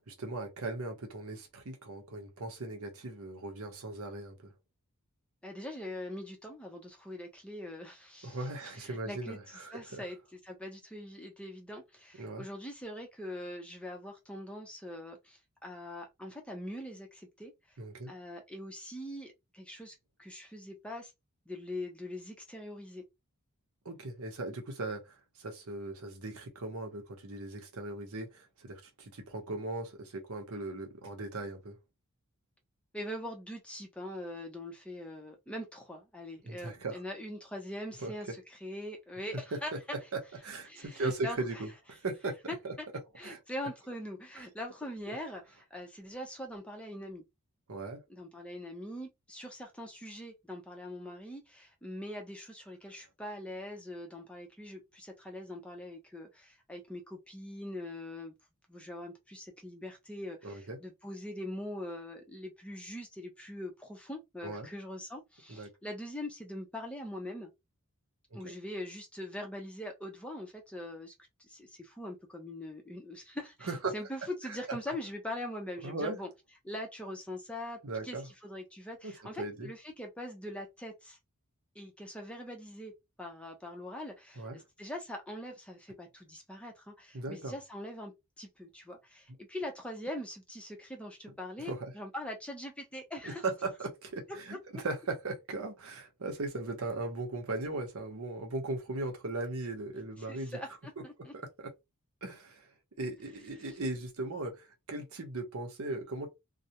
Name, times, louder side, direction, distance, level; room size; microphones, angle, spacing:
voice 1, 0.1-4.5 8.2-10.0 12.2-12.5 17.8-18.1 23.8-31.8 36.4-37.0 38.0-38.1 39.5-39.8 40.1-42.4 42.6-42.7 43.2-43.4 44.4-44.5 45.1-45.2 47.7-48.0 60.4-60.8 64.4-64.7 65.5-65.7 68.3-68.4 73.7-73.9 74.7-74.8 75.8-76.2 77.8-78.3 79.0-79.7 84.4-84.6 87.1-87.5 91.6-91.9 93.2-100.6 101.6-101.7 102.2-102.7 103.0-106.3, right 2 dB, 75° right, 0.8 m, -38 dB
voice 2, 5.4-8.4 8.8-17.8 18.1-21.1 21.5-23.0 32.9-39.7 40.7-41.6 42.5-42.9 43.2-47.2 48.1-58.3 58.7-67.5 68.3-71.1 71.4-76.3 76.6-81.2 81.8-93.4 100.2-101.3 103.7-103.8, left 1 dB, 5° left, 0.4 m, -42 dB
2.3 x 2.0 x 2.8 m
head